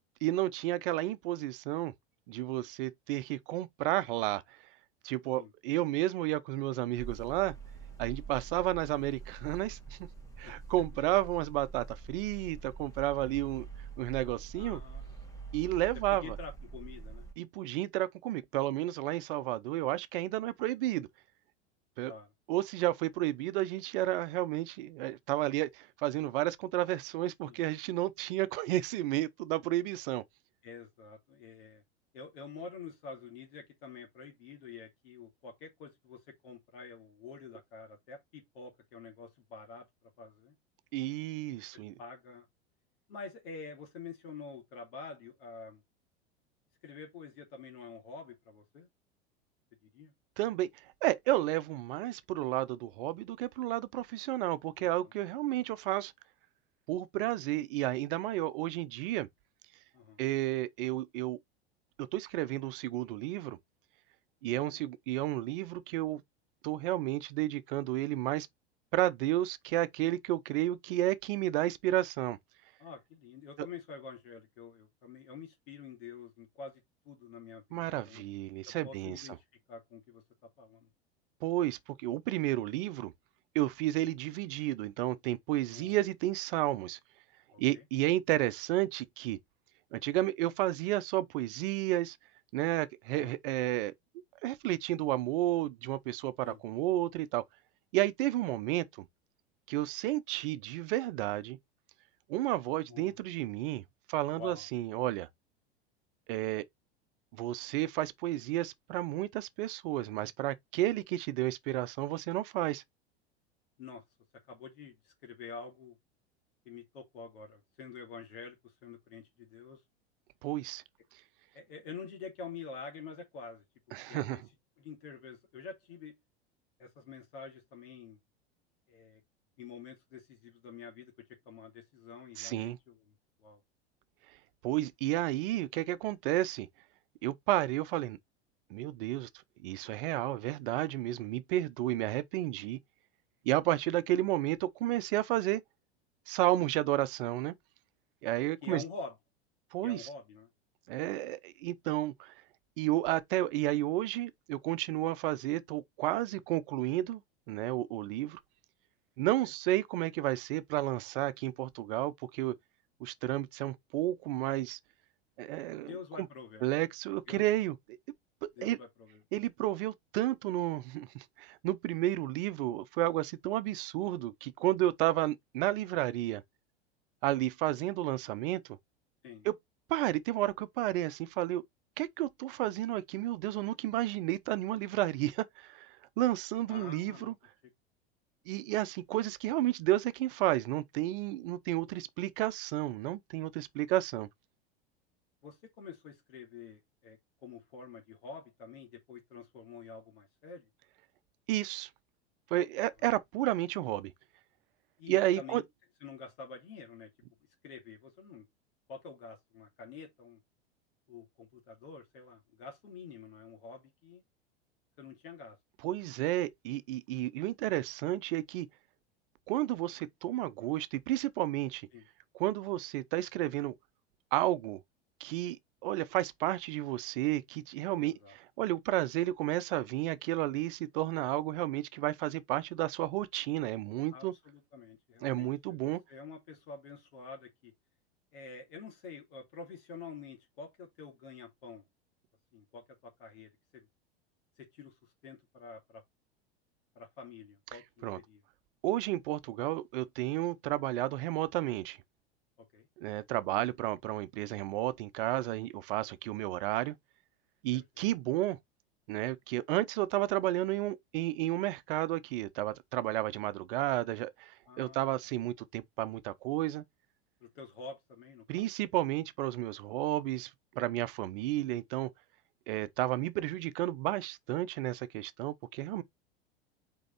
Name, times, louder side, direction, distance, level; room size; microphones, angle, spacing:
voice 1, 0.2-1.9 2.3-4.6 5.0-7.5 8.0-10.1 10.4-13.7 14.0-14.8 15.5-16.3 17.4-21.1 22.0-22.1 22.5-30.2 40.9-41.9 50.4-56.1 56.9-59.3 60.2-61.4 62.0-63.6 64.4-66.2 66.6-68.5 68.9-72.4 77.7-79.3 81.4-83.1 83.5-87.0 87.6-89.4 89.9-92.2 92.5-93.9 94.4-97.4 97.9-98.9 99.7-101.6 102.3-103.8 104.1-105.3 106.3-106.6 107.3-112.8 120.4-120.8 123.9-124.4 132.4-132.8 134.6-136.7 137.2-138.2 138.7-139.3 139.6-142.8 143.4-145.6 146.3-147.5 148.2-148.8 149.7-150.1 150.9-152.3 152.8-157.2 157.5-158.4 159.2-162.6 163.0-164.8 165.4-165.9 166.2-166.3 166.6-168.0 168.4-168.8 169.3-176.4 177.2-178.6 179.4-179.5 179.9-181.6 182.0-187.3 188.5-194.3 201.5-201.9 202.5-204.1 205.1-205.6 215.8-218.7 219.5-221.9 222.3-223.7 224.3-224.8 225.2-234.3 235.2-236.0 248.0-248.2 248.8-252.0 253.0-256.9 257.6-258.6 259.1-266.8 268.5-272.1 272.7-276.0, right 15 dB, 55° right, 0.8 m, -32 dB
sound 1, 7.0-17.3, right 5 dB, 10° left, 2.2 m, -45 dB
voice 2, 14.5-15.1 16.1-17.3 22.0-22.3 27.4-27.6 30.6-31.8 32.1-40.5 42.0-42.5 43.1-45.8 46.8-48.9 49.8-50.1 54.8-54.9 59.9-60.2 64.5-64.8 72.8-78.2 78.7-80.2 80.6-80.9 85.7-86.0 87.5-87.8 93.1-93.3 96.4-96.6 102.9-103.2 104.3-104.7 113.8-114.0 114.5-116.0 116.6-119.8 121.5-123.6 124.1-124.4 124.8-126.2 126.8-128.2 128.9-129.2 129.6-131.1 131.5-133.1 133.4-133.6 141.1-141.2 148.6-149.1 149.8-150.5 156.3-156.4 159.4-159.5 165.9-166.7 167.3-167.4 168.6-169.2 179.2-179.5 186.7-187.3 195.4-200.7 205.0-205.6 206.0-207.1 207.6-208.4 208.9-210.4 211.1-214.2 215.0-215.6 221.9-222.1 228.0-228.3 234.1-237.7 238.3-241.9 242.5-243.9 244.6-244.9 245.2-246.0 246.9-247.8 248.1-248.4 252.6-252.9 257.7-258.0 264.7-265.2 267.4-268.7, left 5 dB, 60° left, 2.6 m, -47 dB
5.1 x 4.7 x 4.2 m
figure-of-eight pair, 85°, 32 cm